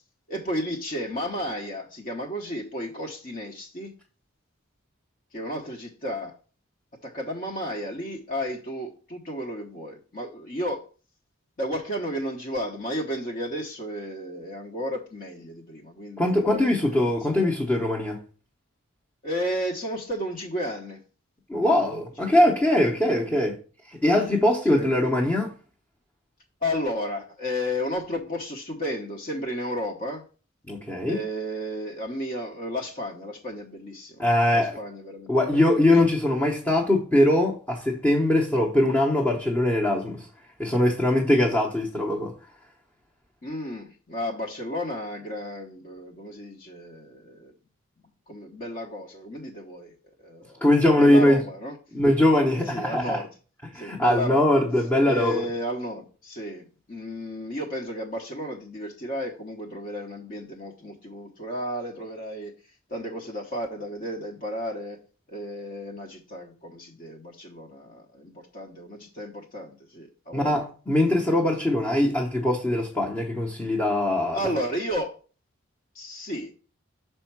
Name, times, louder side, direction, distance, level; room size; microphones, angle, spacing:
voice 1, 0.3-3.9 5.3-6.3 7.0-10.8 11.6-17.1 17.4-17.5 19.2-21.0 21.6-22.4 23.1-23.5 24.7-24.9 26.6-30.2 31.0-34.2 34.5-35.9 43.4-47.5 48.3-49.9 50.2-50.6 51.0-51.7 52.6-53.3 53.7-54.6 55.0-62.5 62.9-65.0 65.3-70.6 74.3-75.2 75.9-76.5, equal, 40° left, 0.9 m, -33 dB
voice 2, 16.2-18.2 21.5-23.6 23.9-25.5 30.7-31.2 34.2-34.8 35.3-40.3 40.6-42.3 50.6-51.4 51.9-53.2 53.7-55.4 70.3-74.5, left 1 dB, 10° left, 0.8 m, -22 dB
6.3 x 4.5 x 4.5 m
head